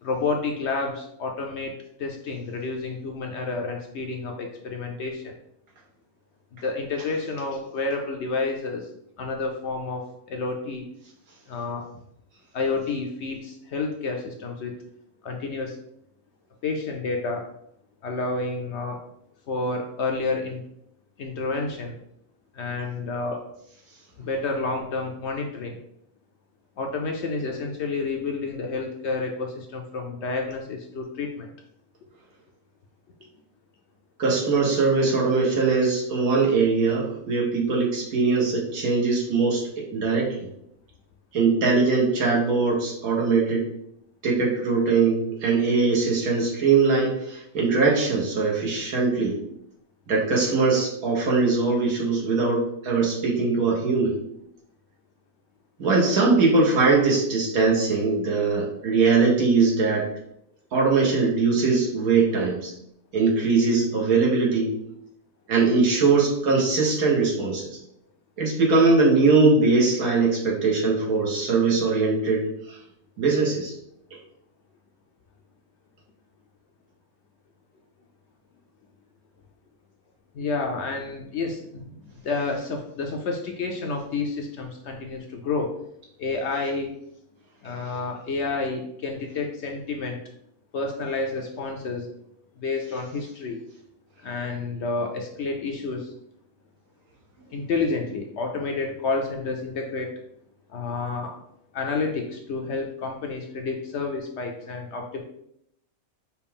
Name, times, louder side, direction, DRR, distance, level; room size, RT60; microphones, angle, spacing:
voice 1, 0.0-5.3 6.6-8.9 9.2-10.9 11.5-11.9 12.5-14.8 15.2-15.7 16.6-17.5 18.0-19.0 19.5-20.6 21.2-22.0 22.5-23.4 24.2-25.8 26.8-31.5 80.3-85.7 86.2-86.9 87.6-90.2 90.7-92.1 92.6-93.6 94.2-96.1 97.5-100.1 100.7-101.3 101.7-105.2, left 3 dB, 65° left, 2 dB, 0.7 m, -29 dB
voice 2, 34.2-40.3 41.3-43.6 44.2-49.4 50.1-54.2 55.8-60.1 60.7-62.7 63.1-64.7 65.5-67.6 68.4-72.8 73.2-73.7, right 4 dB, 80° right, -3 dB, 1.6 m, -21 dB
5.7 x 2.4 x 3.5 m, 0.76 s
omnidirectional pair, 1.5 m